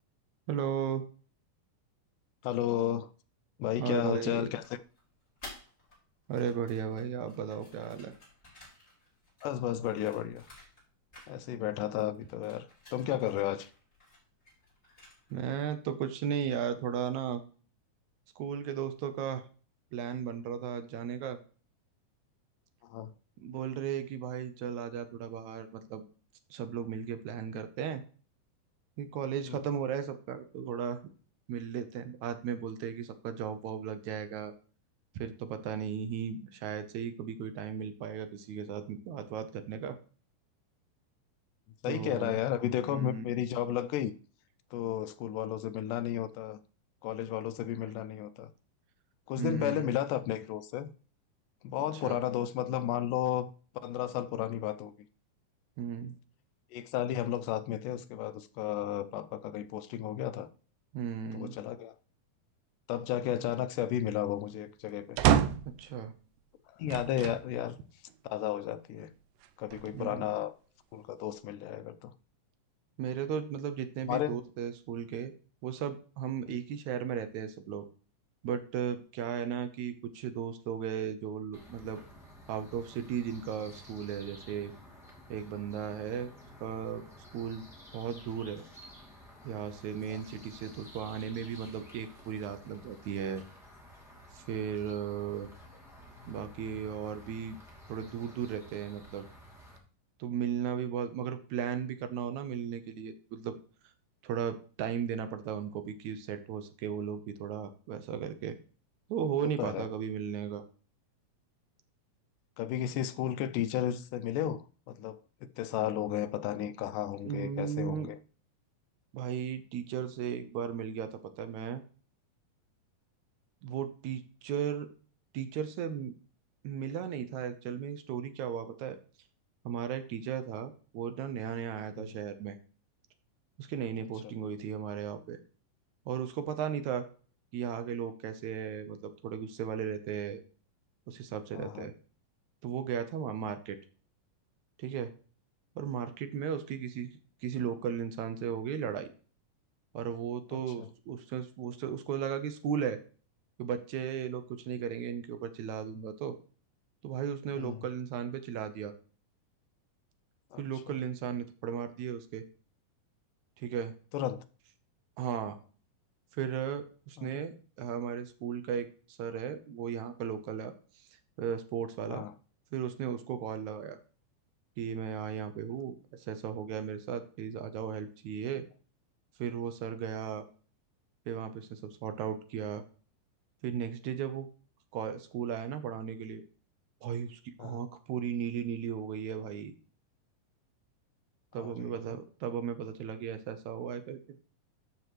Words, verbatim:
Hello. Hello भाई, क्या और हाल चाल, भाई। कैसे? अरे बढ़िया भाई, आप बताओ क्या हाल है। बस बस बढ़िया बढ़िया। ऐसे ही बैठा था अभी तो यार। तुम क्या कर रहे हो आज? मैं तो कुछ नहीं यार, थोड़ा ना स्कूल के दोस्तों का प्लान बन रहा था आज जाने का। हाँ। बोल रहे कि भाई चल आजा थोड़ा बाहर, मतलब सब लोग मिलके प्लान करते हैं कि कॉलेज हम्म। खत्म हो रहा है सबका, तो थोड़ा मिल लेते हैं। बाद में बोलते हैं कि सबका जॉब वॉब लग जाएगा, फिर तो पता नहीं ही, शायद से ही कभी कोई टाइम मिल पाएगा किसी के साथ बात बात करने का। तो सही कह रहा है यार। अभी देखो, मे- हम्म। मेरी जॉब लग गई तो स्कूल वालों से मिलना नहीं होता, कॉलेज वालों से भी मिलना नहीं होता। कुछ दिन पहले हम्म। मिला था अपने एक दोस्त से। बहुत अच्छा। पुराना दोस्त, मतलब मान लो पंद्रह साल पुरानी बात होगी। हम्म। एक साल ही हम लोग साथ में थे, उसके बाद उसका पापा का कहीं पोस्टिंग हो गया था तो वो हम्म। चला गया। तब जाके अचानक से अभी मिला वो मुझे एक जगह पे। अच्छा। यादें यार यार ताज़ा हो जाती है। कभी कोई पुराना हम्म। स्कूल का दोस्त मिल जाए अगर तो। मेरे तो मतलब जितने भी हमारे। दोस्त हैं स्कूल के, वो सब हम एक ही शहर में रहते हैं सब लोग। बट क्या है ना कि कुछ दोस्त लोग हैं जो लो- मतलब आउट ऑफ सिटी जिनका स्कूल है। जैसे एक बंदा है, उसका स्कूल बहुत दूर है यहाँ से, मेन सिटी से, तो उसको आने में भी मतलब एक पूरी रात लग जाती है। फिर अ, बाकी और भी थोड़े दूर दूर रहते हैं मतलब। तो मिलना भी बहुत, मगर प्लान भी करना हो ना मिलने के लिए, मतलब थोड़ा टाइम देना पड़ता है उनको भी कि सेट हो सके वो लोग भी थोड़ा, वैसा करके तो हो वो नहीं तो है। पाता कभी मिलने का। कभी किसी स्कूल के टीचर से मिले हो? मतलब इतने साल हो गए, पता नहीं कहाँ होंगे, कैसे हम्म, होंगे। भाई टीचर से एक बार मिल गया था, पता है मैं। वो टीचर टीचर से म- मिला नहीं था एक्चुअल में। स्टोरी क्या हुआ पता है। हमारा एक टीचर था, वो ना नया नया आया था शहर में। उसकी नई नई अच्छा। पोस्टिंग हुई थी हमारे यहाँ पे। और उसको पता नहीं था कि यहाँ के लोग कैसे हैं, मतलब थोड़े गुस्से वाले रहते हैं, उस हिसाब से हाँ रहते हाँ। हैं। तो वो गया था वहाँ मार्केट, ठीक है। और मार्केट में उसकी किसी किसी लोकल इंसान से हो गई लड़ाई। और वो तो अच्छा। उस- उससे उससे उसको लगा कि स्कूल है, कि बच्चे ये लोग कुछ नहीं करेंगे, इनके ऊपर चिल्ला दूंगा तो तो भाई उसने हम्म। लोकल इंसान पे चिल्ला दिया। फिर अच्छा। लोकल इंसान ने थप्पड़ मार दिए उसके, ठीक है। तुरंत? हाँ। फिर उसने, अरे। हमारे स्कूल का एक सर है, वो यहाँ का लोकल है, स्पोर्ट्स वाला। हाँ। फिर उसने उसको कॉल लगाया कि मैं यहाँ यहाँ पे हूँ, ऐसा ऐसा हो गया मेरे साथ, प्लीज़ आ जाओ, हेल्प चाहिए। फिर वो सर गया, फिर वहाँ पे उसने सब सॉर्ट आउट किया। फिर नेक्स्ट डे जब वो कॉ- स्कूल आया ना पढ़ाने के लिए, भाई उसकी हाँ। आंख पूरी नीली नीली हो गई है भाई। तब हमें अरे। पता तब हमें पता चला कि ऐसा ऐसा हुआ है करके।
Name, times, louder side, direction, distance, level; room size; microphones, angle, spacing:
voice 1, 0.5-1.0 3.8-4.5 6.3-8.1 15.3-17.4 18.4-19.5 19.9-21.4 23.4-26.0 26.5-28.0 29.0-31.1 31.5-34.5 35.2-40.0 41.9-42.4 42.9-43.3 49.4-49.9 52.0-52.2 55.8-56.2 60.9-61.5 65.7-66.1 69.9-70.3 73.0-75.3 75.6-77.9 78.4-82.0 82.5-84.7 85.3-86.3 86.6-87.0 87.3-87.6 87.9-88.6 89.4-93.4 94.3-95.5 96.3-97.6 97.9-99.3 100.2-103.6 104.2-108.6 109.1-110.6 117.2-118.1 119.1-121.8 123.6-124.9 125.3-126.2 126.6-129.0 129.7-132.6 133.6-135.4 136.1-137.1 137.5-140.4 141.1-141.9 142.6-143.8 144.8-145.1 145.8-147.1 147.4-149.1 149.9-153.0 153.6-156.4 157.0-158.9 160.6-162.5 163.6-163.9 165.2-165.6 166.3-170.7 171.4-172.3 172.7-174.0 174.8-178.7 179.4-180.5 181.3-182.8 183.6-184.5 184.9-186.4 187.0-189.7 191.5-194.2, right 8 dB, 70° right, 2.1 m, -36 dB
voice 2, 2.4-3.1 3.6-4.6 9.4-10.5 11.3-12.7 12.9-13.7 22.9-23.1 29.5-29.6 41.8-44.1 44.7-46.6 47.0-48.5 49.3-50.9 51.6-53.5 53.8-54.9 56.7-60.5 61.3-61.9 62.9-65.2 66.7-67.8 68.2-69.1 69.6-70.5 70.9-72.1 74.1-74.4 76.5-76.6 90.1-90.2 109.6-109.9 112.6-115.2 115.6-118.2 132.0-132.1 134.2-134.3 141.5-141.9 150.8-150.9 157.6-157.8 160.5-160.6 164.1-164.4 167.2-167.4 172.1-172.3 187.6-187.8 191.6-191.9, left 11 dB, 85° left, 2.2 m, -33 dB
sound 1, 4.6-6.0 6.2-10.9 11.1-11.7 12.0-15.4, left 1 dB, 20° left, 4.6 m, -54 dB
sound 2, 65.2-65.8 66.9-67.4 68.1-68.2 69.4-70.2, right 10 dB, 90° right, 2.2 m, -28 dB
sound 3, 81.5-99.8, left 1 dB, ahead, 1.9 m, -53 dB
13.0 x 5.6 x 3.1 m
omnidirectional pair, 3.7 m